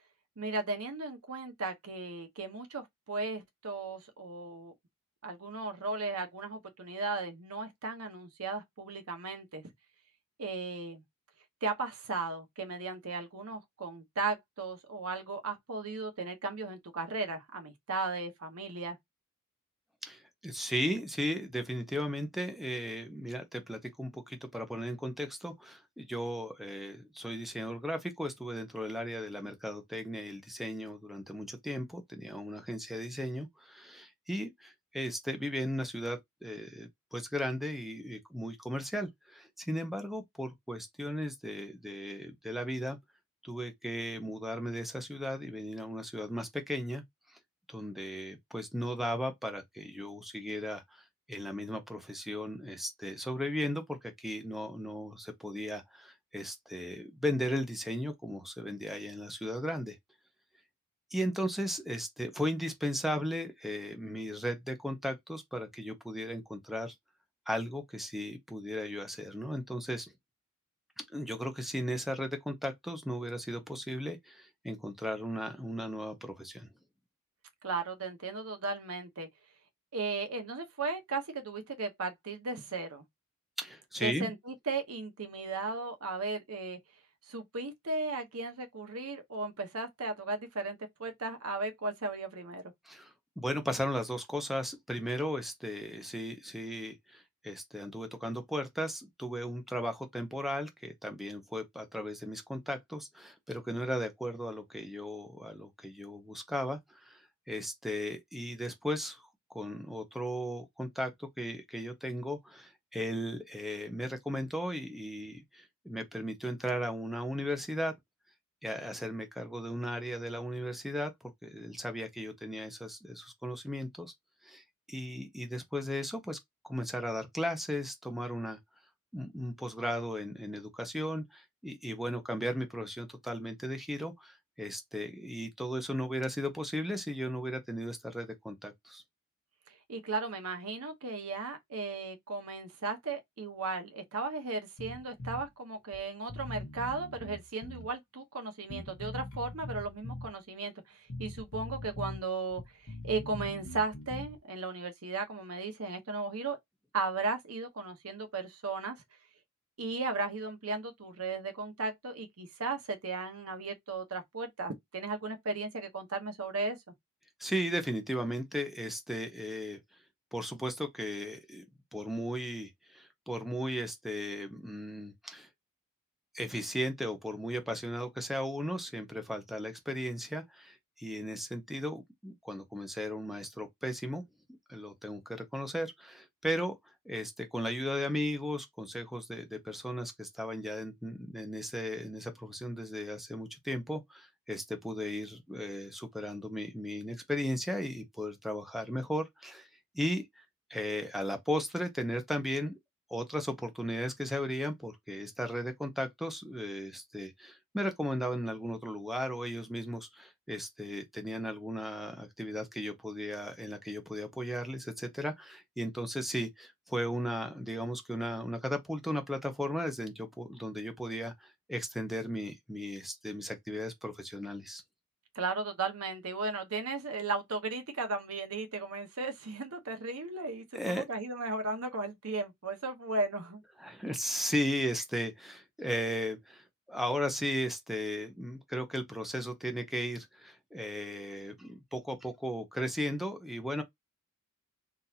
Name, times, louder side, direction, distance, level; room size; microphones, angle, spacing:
voice 1, 0.4-4.7 5.2-9.6 10.4-11.0 11.6-19.0 77.6-79.3 79.9-83.0 84.0-86.8 87.3-92.6 139.9-156.6 156.9-159.0 159.8-166.8 225.3-233.6, right 3 dB, 90° right, 1.0 m, -36 dB
voice 2, 20.0-43.0 43.4-47.0 47.7-51.0 51.3-60.0 61.1-66.9 67.5-70.1 71.1-76.7 83.6-84.3 92.8-109.2 109.5-117.9 118.6-121.1 121.4-124.1 124.4-124.6 124.9-126.4 126.6-128.6 129.1-139.0 167.4-169.8 170.3-171.6 171.9-175.5 176.3-184.2 184.7-186.7 187.0-199.7 199.9-200.4 200.7-202.8 203.1-224.8 230.7-231.0 233.8-243.8, equal, ahead, 0.7 m, -36 dB
Bass guitar, 144.8-145.5 145.9-146.0 146.3-147.9 148.7-150.3 151.1-152.2 152.5-154.4, left 2 dB, 70° left, 0.9 m, -42 dB
3.9 x 2.5 x 2.8 m
head